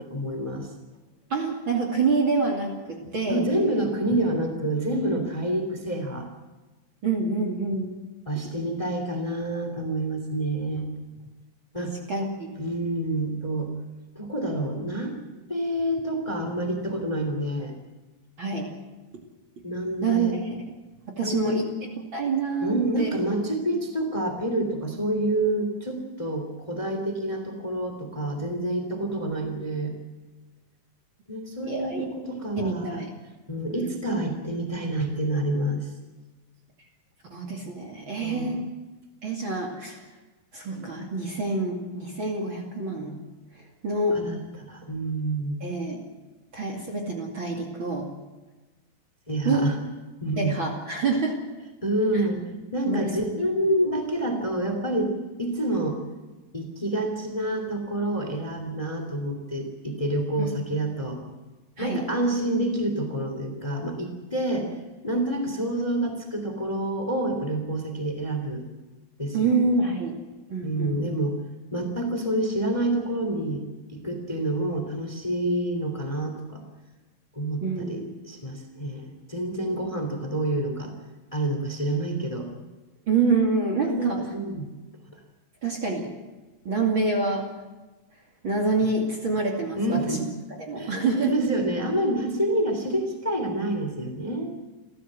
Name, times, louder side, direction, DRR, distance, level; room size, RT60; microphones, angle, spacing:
voice 1, 0.1-0.7 3.3-6.3 8.3-10.9 11.7-12.0 12.6-13.7 14.1-17.8 19.6-20.4 21.2-21.7 22.6-30.0 31.3-33.0 33.5-35.9 38.2-38.5 44.1-45.6 49.3-49.8 50.2-50.5 51.8-52.5 52.7-55.1 55.4-56.0 56.5-61.2 61.8-64.7 65.0-68.6 69.2-69.5 70.6-71.3 71.7-73.6 73.9-76.6 77.3-80.9 81.3-82.5 83.8-84.7 89.7-90.3 90.8-94.5, right 1 dB, 10° left, 5 dB, 2.6 m, -28 dB
voice 2, 1.3-3.5 7.0-7.9 11.8-12.5 18.4-18.7 20.0-20.6 21.1-21.7 22.1-23.1 31.6-32.0 32.6-33.1 33.7-33.9 37.3-38.6 39.2-40.1 40.5-43.2 43.8-44.2 45.6-46.0 46.5-48.1 49.4-49.7 50.4-51.4 52.1-52.3 52.9-53.1 60.4-60.5 61.8-62.1 69.3-70.2 70.5-71.0 77.6-78.2 83.1-84.2 85.6-86.1 86.6-87.5 88.4-90.2 90.5-91.3, right 3 dB, 40° right, 0 dB, 2.9 m, -27 dB
30.0 x 13.5 x 7.6 m, 1.2 s
omnidirectional pair, 3.9 m